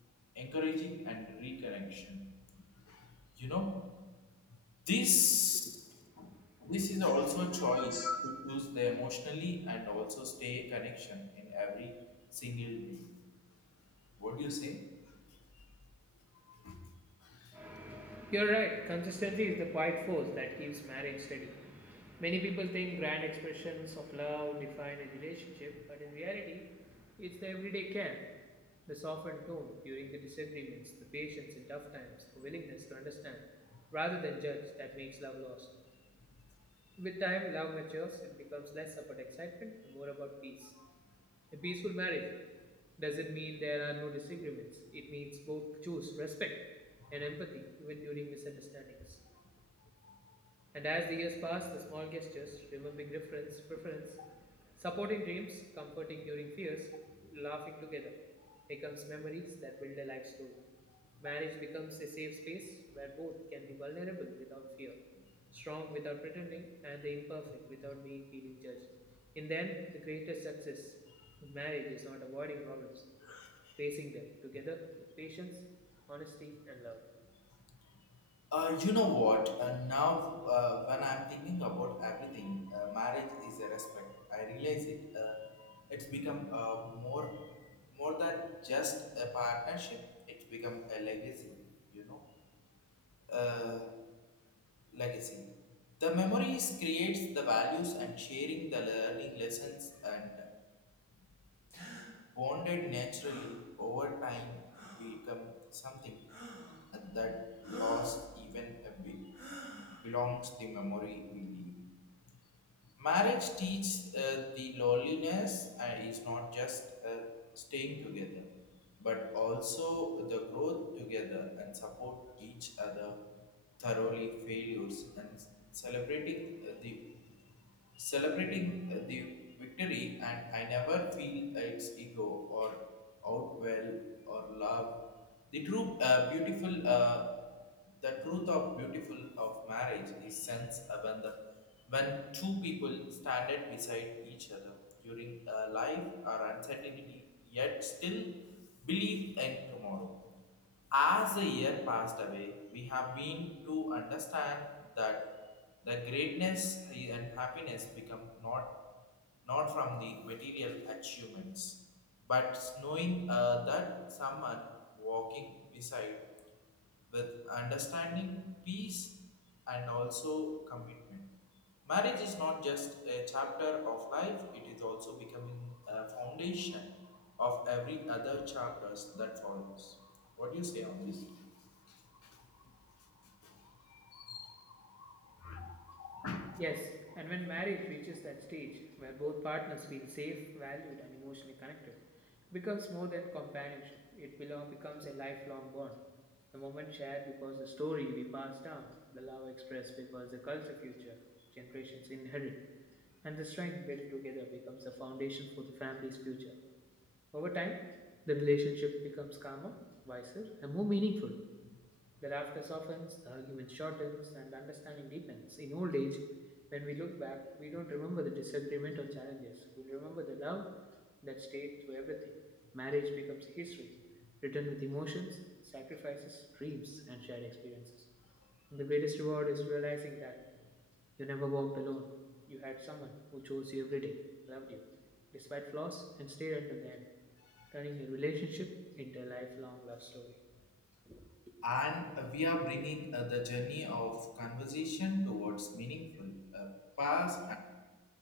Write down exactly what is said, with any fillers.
encouraging and reconnection. You know, this this is also a choice to choose the emotionally and also stay connection in every single day. What do you say? You're right, consistency is the quiet force that keeps marriage steady. Many people think grand expressions of love define a relationship, but in reality, it's the everyday care, the softened tone during the disagreements, the patience in tough times, the willingness to understand rather than judge that makes love last. With time, love matures, it becomes less about excitement and more about peace. A peaceful marriage doesn't mean there are no disagreements. It means both choose respect and empathy even during misunderstandings. And as the years pass, the small gestures, remembering reference, preference, supporting dreams, comforting during fears, laughing together, becomes memories that build a life story. Marriage becomes a safe space where both can be vulnerable without fear, strong without pretending, and the imperfect without being feeling judged. In the end, the greatest success in marriage is not avoiding problems, facing them together with patience, honesty, and love. Uh, you know what? Uh, now, uh, when I'm thinking about everything, uh, marriage is a respect. I realize it. Uh, it's become uh, more, more than just a partnership. It's become a legacy. You know, uh, legacy. The memories creates the values and sharing the learning lessons and bonded naturally over time become something that lost even a bit belongs the memory we leave. Marriage teaches uh, the loneliness and is not just uh, staying together, but also the growth together and support each other thoroughly failures and celebrating uh, the celebrating uh, the victory. And I never feel its ego or outwell or love. The true uh, beautiful uh, the truth of beautiful of marriage is sense uh, when the when two people stand beside each other during a life or uncertainty yet still believe in tomorrow. As the year passed away, we have been to understand that the greatness and happiness become not not from the material achievements, but knowing uh, that someone walking beside with understanding, peace, and also commitment. Marriage is not just a chapter of life; it is also becoming a foundation of every other chapters that follows. What do you say on this? Yes, and when marriage reaches that stage where both partners feel safe, valued, and emotionally connected, it becomes more than companionship. It belong, becomes a lifelong bond. The moment shared because the story we pass down, the love expressed because the culture future generations inherit, and the strength built together becomes a foundation for the family's future. Over time, the relationship becomes calmer, wiser, and more meaningful. The laughter softens, the argument shortens, and the understanding deepens. In old age, when we look back, we don't remember the disagreement or challenges. We remember the love that stayed through everything. Marriage becomes history, written with emotions, sacrifices, dreams, and shared experiences. And the greatest reward is realizing that you never walked alone. You had someone who chose you every day, loved you, despite flaws, and stayed until the end, turning your relationship into a lifelong love story. And we are bringing uh, the journey of conversation towards meaningful uh, past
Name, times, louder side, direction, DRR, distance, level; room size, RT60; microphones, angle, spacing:
voice 1, 0.4-2.2 2.9-3.1 3.4-3.8 4.9-5.8 6.2-6.3 6.6-11.9 12.3-13.1 14.2-14.8 16.5-16.8 17.2-17.6 40.8-40.9 47.0-47.1 50.0-50.1 54.2-54.3 73.2-73.6 78.5-87.4 88.0-91.6 91.9-92.2 93.3-94.0 94.9-95.5 96.0-100.5 102.4-106.2 106.9-109.3 110.0-111.7 113.0-118.5 119.0-123.2 123.8-125.4 125.8-127.0 127.9-132.8 133.2-135.0 135.5-137.4 138.0-141.4 141.9-144.8 145.0-147.2 147.5-148.3 148.8-150.1 150.9-154.7 155.0-155.3 155.8-158.7 159.4-161.7 162.3-164.7 165.0-166.2 167.1-169.1 169.7-171.2 171.9-176.9 177.4-181.4 181.9-182.0 182.2-182.4 183.4-183.5 183.9-186.6 194.2-194.3 237.6-237.7 241.6-246.7 247.0-247.6, left 4 dB, 80° left, 6 dB, 0.9 m, -37 dB
voice 2, 5.5-6.4 7.7-8.1 17.5-28.3 28.9-33.4 33.9-35.7 37.0-40.7 41.5-42.3 43.0-46.5 47.1-49.2 50.7-54.2 54.7-56.9 57.2-58.1 58.7-60.6 61.2-65.0 65.5-68.8 69.4-70.9 71.4-73.0 73.8-75.6 76.1-77.0 186.6-192.0 192.5-196.0 196.5-201.2 201.6-202.5 203.2-206.5 207.3-207.8 208.3-209.8 210.0-211.4 212.2-216.2 216.7-220.7 221.2-222.3 222.7-223.9 224.4-227.9 228.7-230.4 231.2-232.1 232.5-234.2 234.5-234.8 235.3-237.0 237.7-238.7 239.0-240.3 241.1-241.2, equal, 10° right, 2 dB, 0.9 m, -41 dB
sound 1, 101.7-102.1 103.2-103.6 104.7-105.2 106.3-106.8 107.6-108.1 109.3-110.0, right 1 dB, 15° left, 3.4 m, -48 dB
15.0 x 7.2 x 3.1 m, 1.3 s
head